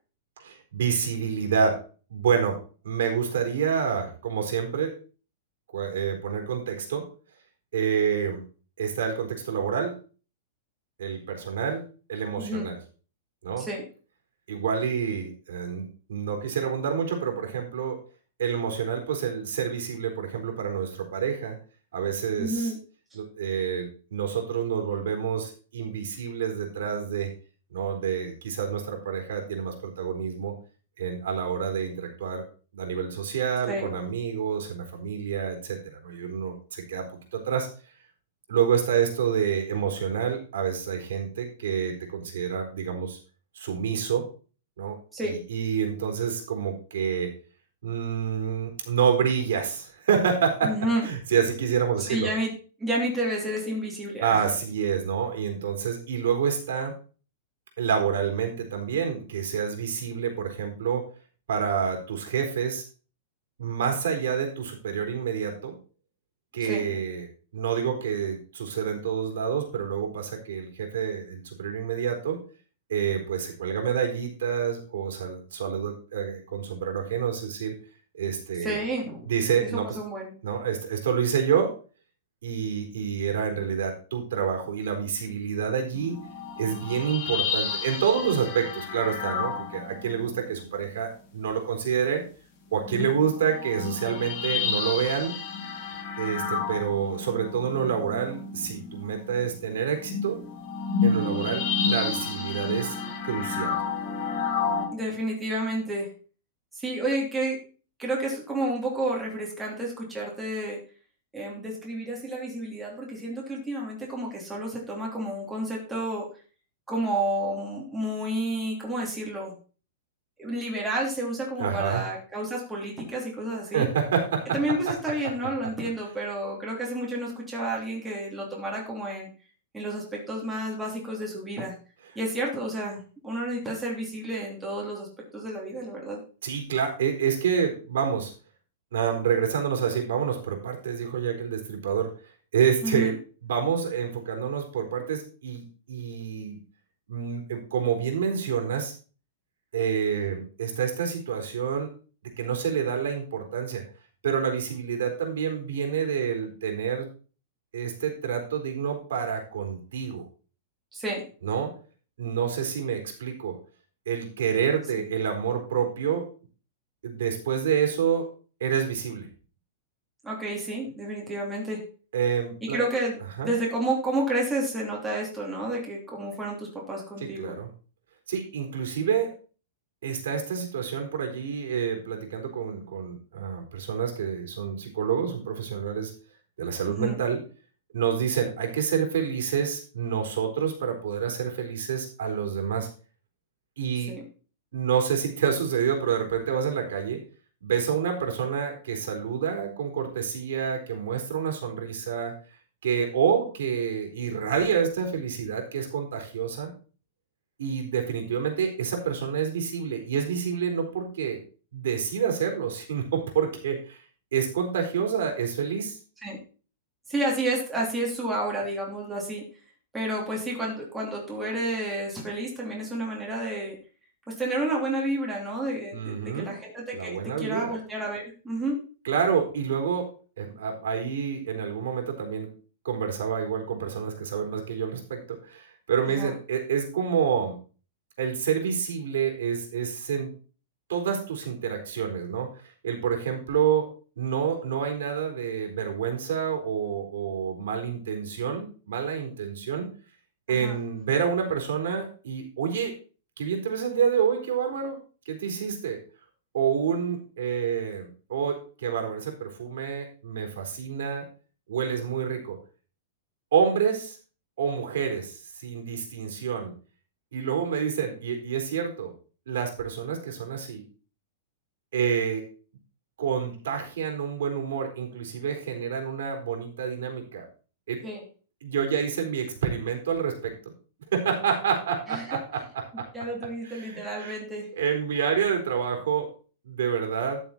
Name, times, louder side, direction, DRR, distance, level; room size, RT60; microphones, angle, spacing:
voice 1, 0.4-1.8 2.1-4.9 5.7-7.1 7.7-8.4 8.8-9.9 11.0-11.8 12.1-12.8 13.4-13.7 14.5-18.0 18.4-21.6 21.9-22.7 23.1-27.3 27.7-30.5 31.0-32.4 32.7-37.1 37.3-37.7 38.5-43.2 43.5-44.3 44.8-45.0 45.2-47.3 47.8-50.7 51.0-52.3 54.2-56.9 57.8-61.0 61.5-62.8 63.6-65.7 66.5-72.4 72.9-77.7 78.1-78.8 79.3-80.0 80.4-81.7 82.4-86.2 86.6-92.2 92.7-95.3 96.2-100.4 101.0-103.0 103.2-103.8 121.6-122.0 123.7-124.6 124.9-125.0 136.4-138.3 138.9-142.1 142.5-143.2 143.4-146.6 147.1-148.9 149.7-151.9 152.4-153.8 154.2-157.1 157.7-160.2 161.4-161.7 162.2-163.6 164.1-166.3 167.0-168.3 168.6-169.3 172.1-172.8 173.4-173.5 177.2-177.7 178.3-179.3 180.0-186.1 186.6-187.4 187.9-192.9 193.8-194.1 194.7-197.2 197.6-202.3 202.8-206.7 207.6-211.4 211.7-214.0 214.3-216.0 225.9-226.5 226.9-227.7 229.0-230.1 230.4-232.5 232.8-237.6 238.2-240.3 240.9-242.5 242.8-243.9 244.2-249.9 250.5-252.9 253.4-255.0 255.3-256.0 256.5-261.2 261.7-262.6 263.5-264.2 264.6-266.7 267.3-269.1 269.5-270.8 271.9-272.5 273.2-277.5 277.9-278.0 278.6-280.5 281.1-283.1 283.6-284.3 284.8-286.3 286.6-287.4, right 7 dB, 80° right, 4 dB, 4.1 m, -28 dB
voice 2, 12.4-12.7 13.6-13.8 22.4-22.8 33.7-33.9 45.1-45.4 50.6-51.1 52.1-52.5 52.8-54.4 66.6-67.0 78.6-79.2 79.8-80.3 104.9-106.1 106.7-107.6 108.0-110.8 111.3-116.3 116.9-119.5 120.4-123.9 124.5-129.3 129.7-131.7 132.1-135.1 135.3-136.2 142.8-143.1 160.9-161.2 165.0-165.1 170.2-171.8 172.6-173.2 173.4-177.5 186.9-187.2 194.1-194.2 216.2-216.4 217.1-219.4 219.9-223.8 224.3-228.8 236.1-236.3 250.5-250.8 278.0-278.2 282.1-282.4 283.1-284.7, right 1 dB, 5° right, -3 dB, 3.2 m, -30 dB
ambient key swirl, 85.9-90.4 91.5-91.6 92.8-104.9, left 5 dB, 30° left, 2.7 m, -31 dB
12.5 x 7.1 x 4.2 m, 0.36 s
supercardioid pair, 175°, 0 cm